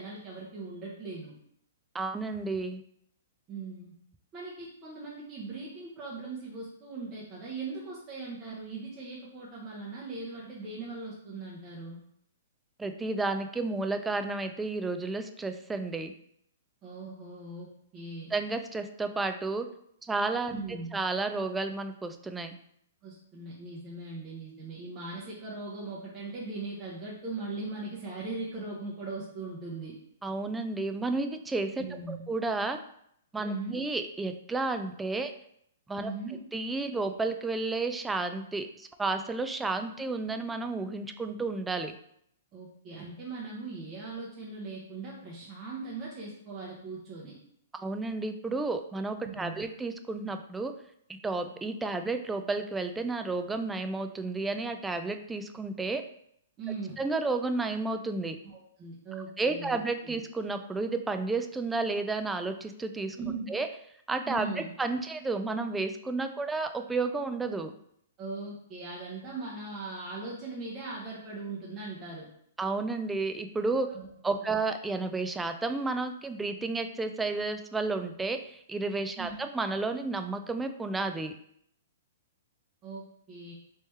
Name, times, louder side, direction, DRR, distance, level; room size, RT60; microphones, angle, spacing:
voice 1, 0.0-1.3 3.5-3.9 4.3-12.0 16.8-18.3 20.5-21.0 23.0-29.9 31.8-32.2 33.4-33.8 36.0-36.4 42.5-47.4 49.2-49.6 56.6-57.0 58.4-59.8 60.0-60.2 63.2-63.5 64.2-64.7 68.2-72.3 73.9-74.1 74.4-74.6 79.2-79.3 82.8-83.5, right 3 dB, 25° right, -6 dB, 0.8 m, -39 dB
voice 2, 1.9-2.8 12.8-16.1 18.3-19.7 20.0-22.5 30.2-32.8 33.3-35.3 35.9-36.1 36.5-41.9 47.7-50.7 51.1-56.0 57.0-58.4 59.4-63.2 63.5-63.7 64.1-67.7 72.6-73.9 74.2-81.3, right 3 dB, 10° right, 7 dB, 0.3 m, -32 dB
3.2 x 3.1 x 3.2 m, 0.70 s
hypercardioid pair, 130°, 0 cm